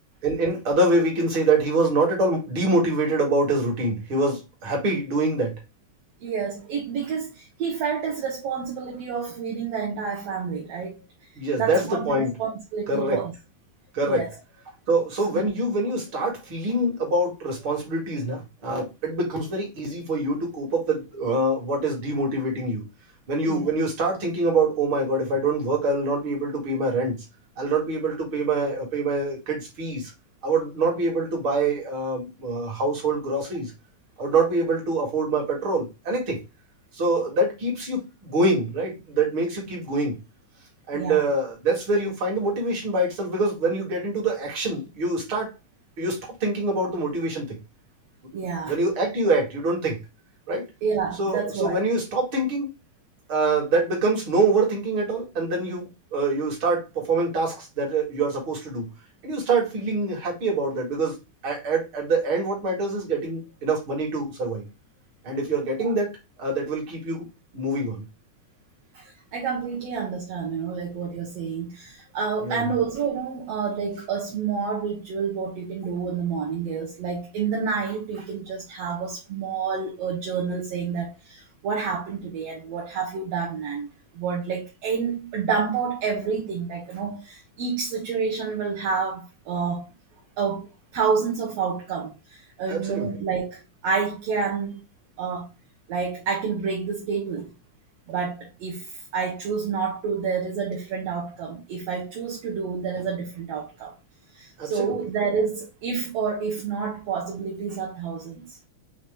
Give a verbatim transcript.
In in other way, we can say that he was not at all demotivated about his routine. He was happy doing that. Yes, it because he felt his responsibility of feeding the entire family, right? Yes, That's that's the what the point. responsibility Correct. was. Correct. Yes. So, so when you when you start feeling about responsibilities, na, uh, it becomes very easy for you to cope up with uh, what is demotivating you. When you when you start thinking about, oh my God, if I don't work, I will not be able to pay my rents. I'll not be able to pay my uh, pay my kids' fees. I would not be able to buy uh, uh, household groceries. I would not be able to afford my petrol. Anything. So that keeps you going, right? That makes you keep going, and Yeah. uh, that's where you find the motivation by itself, because when you get into the action, you start you stop thinking about the motivation thing. When Yeah. you act, you act, you don't think, right? Yeah. so That's so when what. you stop thinking, uh, that becomes no overthinking at all, and then you uh, you start performing tasks that uh, you are supposed to do, and you start feeling happy about that, because at, at, at the end, what matters is getting enough money to survive, and if you're getting that, uh, that will keep you moving on. I completely understand, you know, like what you're saying. Uh, and Hmm. also, you know, uh, like a small ritual, what you can do in the morning is like in the night, you can just have a small uh, journal saying that what happened today and what have you done and what, like, in dump out everything. Like, you know, each situation will have uh, uh, thousands of outcome. Uh, you know, Absolutely. like I can, uh, like I can break this table, but if I choose not to, there is a different outcome. If I choose to do, there is a different outcome. So Absolutely. there is, if or if not, possibilities are thousands.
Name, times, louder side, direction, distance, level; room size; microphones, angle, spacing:
voice 1, 0.2-5.6 11.4-12.3 12.9-13.2 13.9-14.2 14.9-22.8 23.3-27.2 27.6-30.1 30.4-33.7 34.2-36.4 36.9-40.2 40.9-45.5 46.0-47.6 48.6-50.0 50.5-50.6 51.2-52.7 53.3-58.9 59.2-61.2 61.4-64.6 65.2-66.1 66.4-67.3 67.5-68.0 72.4-72.7 92.7-93.1 104.6-104.9, right 2 dB, 45° right, 2.4 m, -25 dB
voice 2, 6.2-11.0 11.6-13.3 14.0-14.3 15.3-15.5 23.5-23.7 40.9-41.2 48.3-48.8 50.8-51.8 65.8-65.9 68.9-89.9 90.4-94.8 95.2-95.5 95.9-97.5 98.1-104.0 104.3-108.6, right 5 dB, 65° right, 1.7 m, -29 dB
5.1 x 3.0 x 3.4 m
omnidirectional pair, 3.5 m